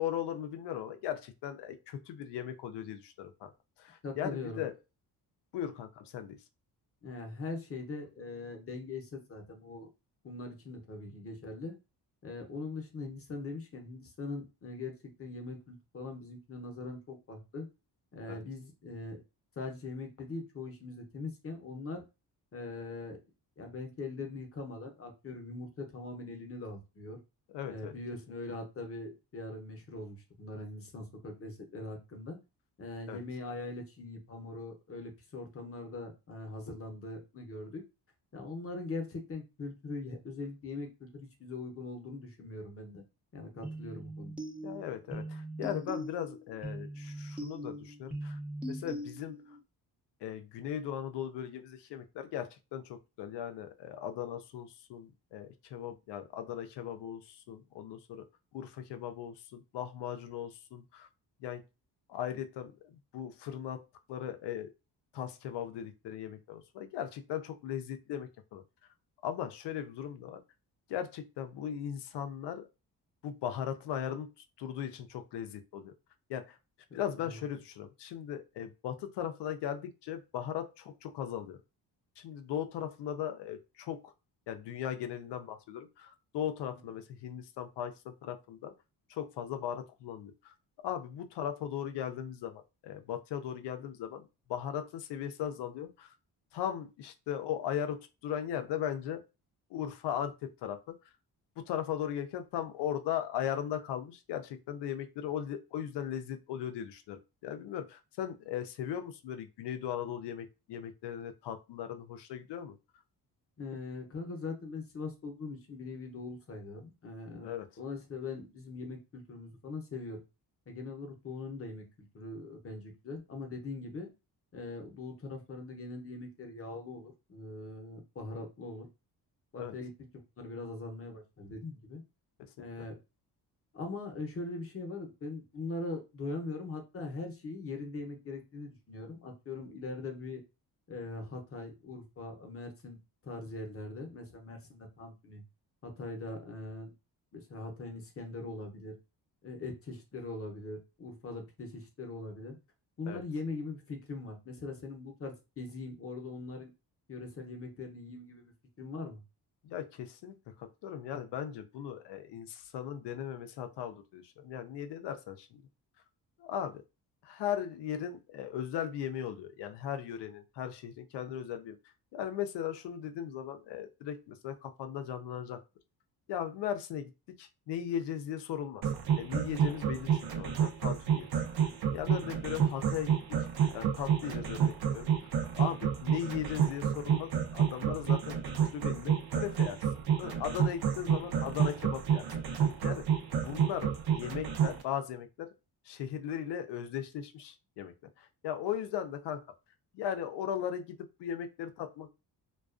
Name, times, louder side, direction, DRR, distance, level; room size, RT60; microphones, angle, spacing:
voice 1, 0.0-3.5 3.8-4.7 5.5-6.4 18.2-18.4 27.5-27.9 33.1-33.2 44.6-48.4 48.7-49.6 50.2-58.2 58.5-61.1 61.4-61.6 62.1-64.7 65.1-68.6 69.2-70.4 70.9-72.7 73.2-74.3 74.6-75.9 76.3-76.6 76.9-81.6 82.2-84.1 84.5-88.7 89.1-96.1 96.5-99.2 99.7-100.9 101.6-112.8 117.4-117.7 129.6-129.7 132.4-132.6 153.1-153.2 159.6-165.6 166.4-166.8 167.2-171.8 172.1-175.6 176.3-181.3 181.9-183.5 183.7-185.1 185.6-188.4 188.7-189.8 190.2-193.1 193.4-195.5 195.9-199.4 199.9-202.1, left 10 dB, 85° left, 8 dB, 0.5 m, -38 dB
voice 2, 4.0-4.7 7.0-9.9 10.2-11.8 12.2-17.7 18.1-19.2 19.6-22.0 22.5-23.2 23.6-27.2 27.7-32.4 32.8-37.8 38.3-43.0 43.3-44.4 76.9-77.4 113.6-117.5 117.8-120.2 120.7-121.8 122.1-124.1 124.5-128.9 129.5-132.0 132.6-133.0 133.7-140.4 140.9-143.0 143.2-145.4 145.8-146.9 147.3-149.0 149.4-152.6 153.0-156.7 157.1-158.5 158.8-159.2, left 3 dB, 35° left, 3 dB, 0.7 m, -41 dB
sound 1, 43.6-49.6, right 1 dB, 5° right, 0.3 m, -41 dB
sound 2, 178.8-194.8, right 8 dB, 65° right, 0.5 m, -29 dB
2.3 x 2.2 x 2.4 m, 0.27 s
cardioid pair, 115°, 41 cm